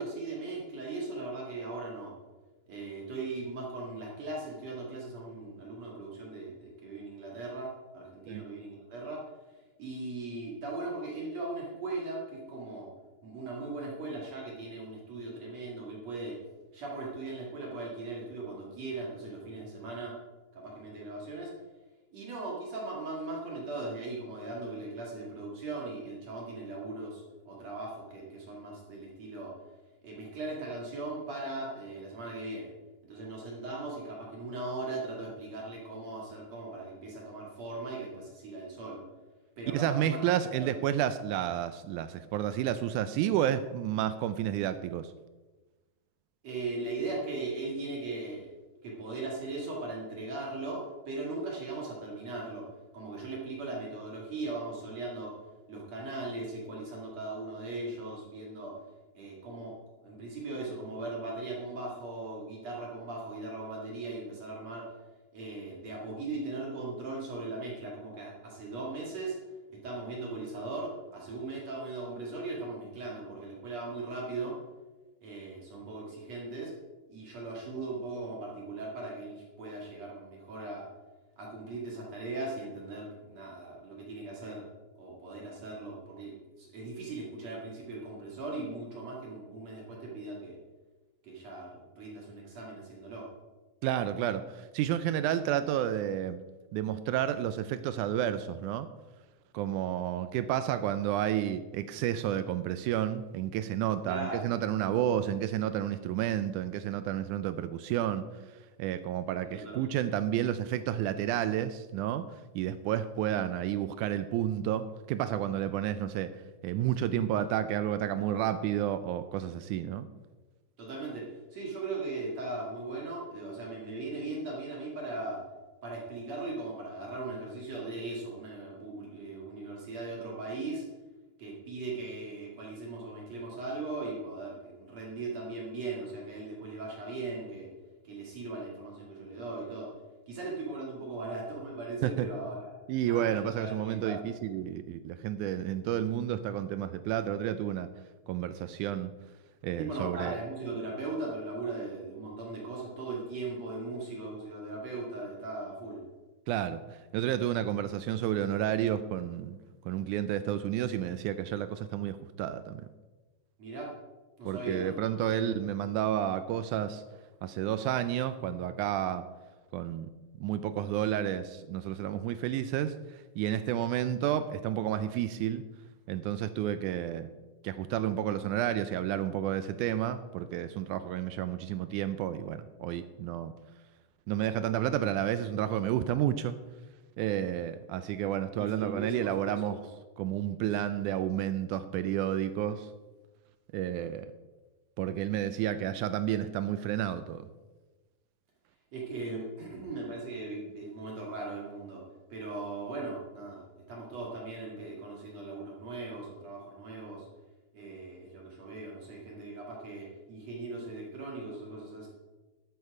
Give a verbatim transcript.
así de mezcla y eso, la verdad que ahora no. Eh, estoy más con las clases, estoy dando clases a un alumno de producción de, de, que vive en Inglaterra, argentino sí. que vive en Inglaterra, y está bueno porque él va a una escuela que es como una muy buena escuela ya, que tiene un estudio tremendo, que puede, ya por estudiar en la escuela puede alquilar el estudio cuando quiera, entonces los fines de semana capaz que mete grabaciones. Y no, quizás más, más, más conectado desde ahí, como de dándole clases de producción, y el chabón tiene laburos o trabajos que, que son más del estilo eh, mezclar esta canción para eh, la semana que viene. Entonces nos sentamos y capaz que en una hora trato de explicarle cómo hacer como para que empiece a tomar forma y que después se siga el solo. Pero ¿y esas mezclas, él después las, las, las exporta así, las usa así o es más con fines didácticos? Eh, la idea es que él tiene que, que poder hacer eso para entregarlo, pero nunca llegamos a terminarlo. Como que yo le explico la metodología, vamos soleando los canales, ecualizando cada uno de ellos, viendo eh, cómo, en principio eso, como ver batería con bajo, guitarra con bajo, guitarra con batería y empezar a armar eh, de a poquito y tener control sobre la mezcla. Como que hace dos meses estábamos viendo ecualizador, hace un mes estábamos viendo compresor y lo estamos mezclando, porque la escuela va muy rápido, eh, son un poco exigentes, y yo lo ayudo un poco como particular para que él pueda llegar mejor a, a cumplir esas tareas y entender nada, lo que tiene que hacer o poder hacerlo, porque es difícil escuchar al principio el compresor y mucho más que un mes después te pidan que, que ya rindas un examen haciéndolo. Claro, claro. Sí, yo en general trato de, de mostrar los efectos adversos, ¿no? Como qué pasa cuando hay exceso de compresión, en qué se nota, claro. en qué se nota en una voz, en qué se nota en un instrumento, en qué se nota en un instrumento de percusión, eh, como para que escuchen también los efectos laterales, ¿no? Y después puedan ahí buscar el punto. ¿Qué pasa cuando le pones, no sé, eh, mucho tiempo de ataque, algo que ataca muy rápido o cosas así, ¿no? Totalmente. Sí, yo creo que está muy bueno, o sea, me, me viene bien también a mí para, para explicarlo y como para agarrar un ejercicio de eso, una universidad de otro país que pide que ecualicemos o mezclemos algo y poder rendir también bien, o sea, que a él después le vaya bien, que, que le sirva la información que yo le doy y todo. Quizás le estoy cobrando un poco barato, me parece, pero ahora... Y bueno, pasa que es un momento difícil y la gente en todo el mundo está con temas de plata. El otro día tuve una conversación eh, tipo, sobre... No, es musicoterapeuta, pero labura de, de un montón de cosas, todo el tiempo de músico, de musicoterapeuta, está full. Claro. El otro día tuve una conversación sobre honorarios con, con un cliente de Estados Unidos y me decía que allá la cosa está muy ajustada también. Mirá. No Porque sabía. De pronto él me mandaba cosas hace dos años, cuando acá con muy pocos dólares nosotros éramos muy felices, y en este momento está un poco más difícil, entonces tuve que, que ajustarle un poco los honorarios y hablar un poco de ese tema, porque es un trabajo que a mí me lleva muchísimo tiempo y bueno, hoy no... No me deja tanta plata, pero a la vez es un trabajo que me gusta mucho. Eh, así que bueno, estuve hablando con él y elaboramos como un plan de aumentos periódicos. Eh, porque él me decía que allá también está muy frenado todo. Es que me parece que es un momento raro del mundo. Pero bueno, nada, estamos todos también conociendo laburos nuevos, trabajos nuevos. Eh, es lo que yo veo, no sé, gente que capaz que ingenieros electrónicos o cosas así.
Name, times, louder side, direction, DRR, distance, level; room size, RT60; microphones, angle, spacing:
voice 1, 0.0-2.1 2.7-9.2 9.8-12.9 13.2-16.4 16.7-20.2 20.5-21.5 22.1-29.6 30.0-32.7 33.0-39.0 39.6-40.3 40.6-40.8 46.4-48.5 48.8-52.7 52.9-55.4 55.7-58.8 59.1-59.8 60.0-64.9 65.3-69.4 69.7-74.6 75.2-76.8 77.1-80.9 81.4-84.6 85.0-90.6 91.2-93.3 104.1-104.5 109.4-109.9 120.8-125.4 125.8-130.9 131.4-137.7 138.0-140.0 140.3-142.7 143.0-144.3 149.7-156.0 163.6-163.9 164.4-165.0 165.3-165.6 188.6-189.8 198.9-202.0 202.3-207.3 207.7-212.1, right 3 dB, 60° right, -2 dB, 3.2 m, -39 dB
voice 2, 39.7-45.1 93.8-96.4 96.7-98.9 99.5-108.3 108.8-116.3 116.6-120.1 142.0-142.3 142.9-147.9 148.3-149.1 149.6-150.4 156.5-159.6 159.9-162.8 164.5-167.0 167.4-169.3 169.7-170.1 170.4-175.6 176.1-177.3 177.6-183.5 184.3-186.6 187.2-189.8 190.2-192.9 193.7-194.3 195.0-197.5, right 11 dB, 85° right, 12 dB, 2.0 m, -31 dB
12.0 x 9.6 x 4.8 m, 1.2 s
omnidirectional pair, 3.5 m